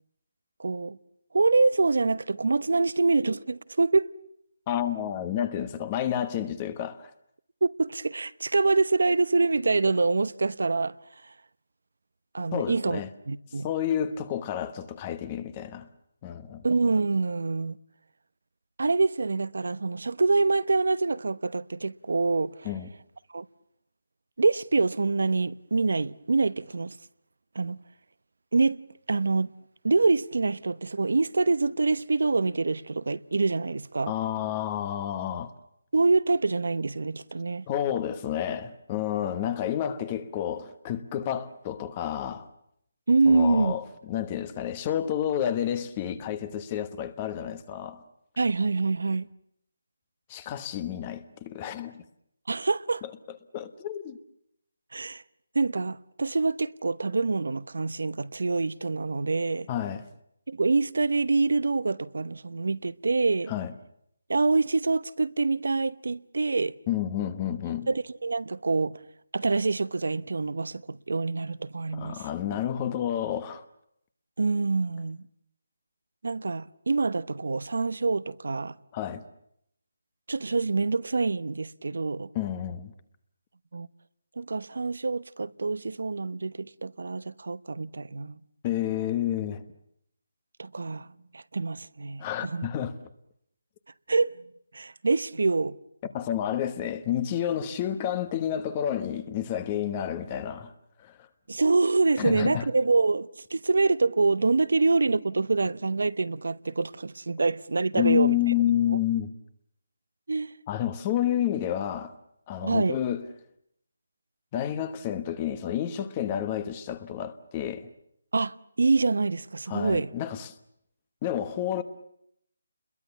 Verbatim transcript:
こう、ほうれん草じゃなくて小松菜にしてみると、そういう、ああ、なんていうんですか、マイナーチェンジというか。ち近場でスライドするみたいなのをもしかしたら、あの、そうでいいかもしれすね。ないですね。そういうとこからちょっと変えてみるみたいな。うんうんううんうん。ん。あれですよね。だから、その食材毎回同じの買う方って結構、うん。あのレシピをそんなに見ない、見ないっていうか、その、あの、ね、あの、料理好きな人ってすごいインスタでずっとレシピ動画見てる人とかいるじゃないですか。ああ。そういうタイプじゃないんですよね、きっとね。そうですね。うん。なんか今って結構、クックパッドとか、うそん。の、なんていうんですかね、ショート動画でレシピ解説してるやつとかいっぱいあるじゃないですか。はいはいはいはい。しかし見ないっていう。なんか、私は結構食べ物の関心が強い人なので、はい。結構インスタでリール動画とかのその見てて、はい。あ、美味しそう作ってみたいって言って、うんうんうんう結果ん。的になんかこう、新しい食材に手を伸ばすようになるとかあります。ああ、なるほど。うん。なんか、今だとこう、山椒とか、はい。ちょっと正直めんどくさいんですけど、うんうん。あのなんか山椒を使って美味しそうなの出てきたから、じゃあ買うかみたいな、ええとかややってますね。だからレシピを、っぱそのあれですね、日常の習慣的なところに実は原因があるみたいな。そうですね。なんかでも、突き詰めると、こう、どんだけ料理のこと普段考えてるのかってことかもしれないです。何うー食べようみたいな。ん。あ、でもそういう意味では、あの、はい。僕、大学生の時にその飲食店でアルバイトしたことがあって、あ、いいじゃないですか、すごはい。い。なんかそ、でもホール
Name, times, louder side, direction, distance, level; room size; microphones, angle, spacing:
voice 1, 0.6-1.0 1.3-4.1 7.6-10.9 12.3-13.0 13.3-13.7 16.6-17.8 18.8-22.7 23.3-23.4 24.4-27.0 27.5-27.8 28.5-28.8 29.1-29.5 29.8-34.1 35.9-37.6 43.1-43.8 48.4-49.3 52.5-53.0 54.9-55.2 55.5-59.7 60.5-63.5 64.3-66.7 67.9-69.0 69.3-72.3 74.4-75.2 76.2-78.8 80.3-82.3 83.7-83.9 84.4-88.4 90.6-91.1 91.3-92.7 94.1-94.3 94.7-95.8 101.5-108.4 110.3-110.5 112.6-113.0 118.3-120.1, right 3 dB, 70° right, 0.9 m, -25 dB
voice 2, 4.7-7.1 12.5-13.1 13.6-15.9 16.2-16.6 22.6-22.9 34.1-35.5 37.7-42.5 43.2-48.0 50.3-52.0 53.0-53.1 53.5-54.2 59.7-60.0 63.5-63.7 66.9-67.9 71.9-73.6 78.9-79.2 82.3-82.9 88.6-89.6 92.2-93.0 96.1-100.7 101.0-101.2 102.2-102.7 107.9-109.3 110.7-112.1 112.5-113.2 114.5-117.9 119.7-120.5 121.2-121.8, left 10 dB, 20° left, 1.2 m, -30 dB
30.0 x 22.0 x 7.1 m
hypercardioid pair, 170°, 0 cm